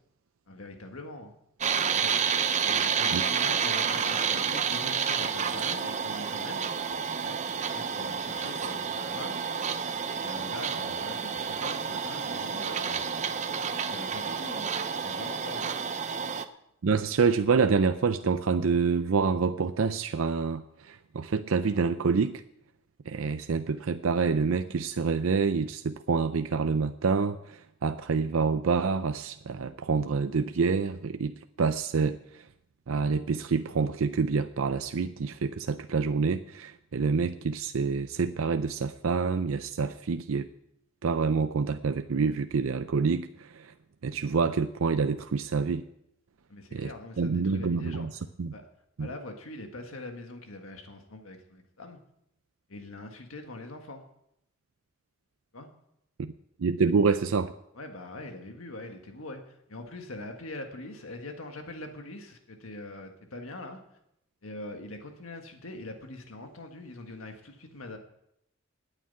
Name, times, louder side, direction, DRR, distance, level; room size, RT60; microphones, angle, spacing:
voice 1, 0.5-1.3 1.9-2.2 2.6-6.9 7.2-7.4 7.7-9.6 10.2-13.2 13.9-14.7 15.0-15.7 46.5-48.1 48.5-48.7 49.0-52.0 52.7-54.0 55.5-55.7 57.7-64.0 64.4-68.0, left 2 dB, 85° left, 4 dB, 1.6 m, -43 dB
sound 1, 1.6-16.5, right 6 dB, 35° right, 0.7 m, -30 dB
voice 2, 16.8-22.4 23.1-32.5 32.9-40.5 41.0-43.7 44.0-45.8 46.7-48.1 48.4-48.5 49.0-49.1 56.2-56.3 56.6-57.5, right 5 dB, 80° right, 9 dB, 0.5 m, -27 dB
9.5 x 9.0 x 9.3 m, 0.79 s
head